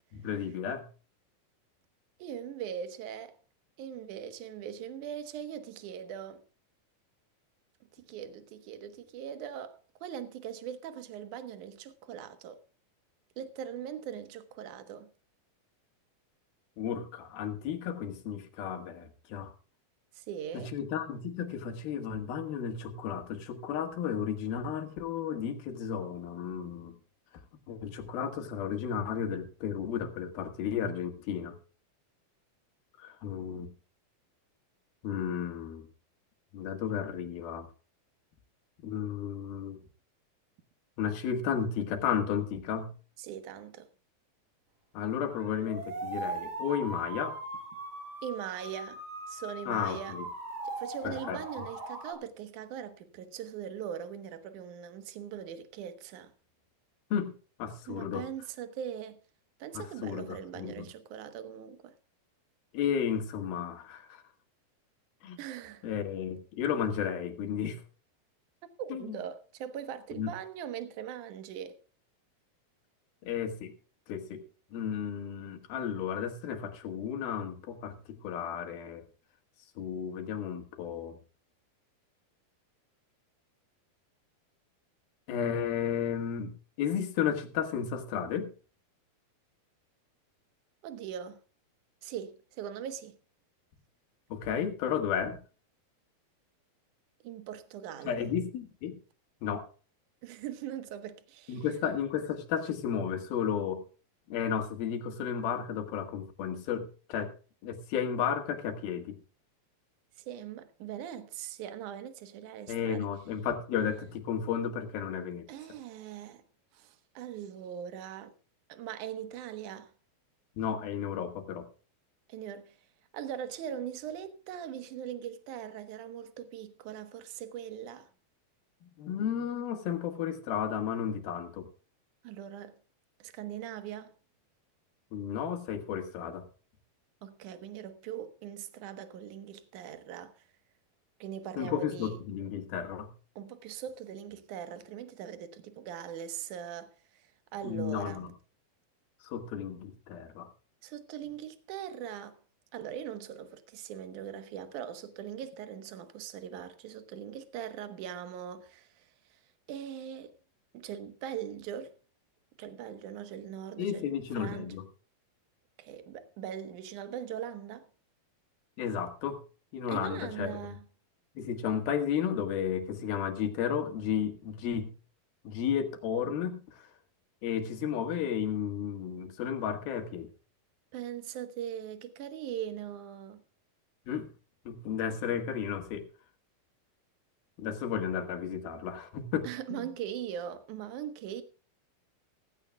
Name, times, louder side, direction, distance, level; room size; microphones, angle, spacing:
voice 1, 0.1-0.9 16.8-19.5 20.5-27.0 27.7-31.6 33.0-33.7 35.0-35.9 36.5-37.7 38.8-39.8 41.0-42.9 44.9-47.4 49.7-50.3 51.0-51.4 57.1-58.2 59.8-60.9 62.7-64.2 65.2-65.4 65.8-67.8 68.9-69.2 70.2-70.3 73.2-73.7 74.1-74.4 74.7-79.0 79.8-81.2 85.3-88.5 94.3-95.4 98.1-99.0 99.4-99.7 101.5-103.8 104.3-107.3 107.6-109.2 112.7-115.5 120.6-121.7 128.8-131.7 135.1-136.4 141.6-143.1 147.6-148.3 149.2-150.5 163.8-164.9 168.8-169.4 169.7-170.6 171.4-174.9 175.5-176.9 177.4-180.3 184.1-184.3 184.7-186.0 187.6-189.9, left 8 dB, 80° left, 3.5 m, -33 dB
voice 2, 2.2-3.3 3.8-6.4 7.9-12.6 13.4-15.1 20.1-20.7 43.2-43.9 48.2-49.0 49.3-50.2 50.6-56.3 57.9-59.2 59.6-61.9 65.4-65.9 68.8-71.8 90.8-91.4 92.0-93.2 97.2-98.3 100.2-101.7 110.2-113.1 115.5-116.4 116.7-118.3 118.7-119.9 122.3-122.8 123.1-128.1 132.2-132.8 133.2-134.1 137.2-140.4 141.2-142.2 143.4-148.3 150.8-152.4 152.7-159.0 159.7-160.3 160.7-162.0 162.6-164.1 164.4-164.7 165.8-167.9 169.9-170.8 180.9-183.4 189.4-191.4, right 9 dB, 65° right, 2.5 m, -41 dB
sound 1, 45.3-52.1, right 2 dB, 35° right, 3.2 m, -40 dB
15.5 x 15.5 x 2.3 m
omnidirectional pair, 4.2 m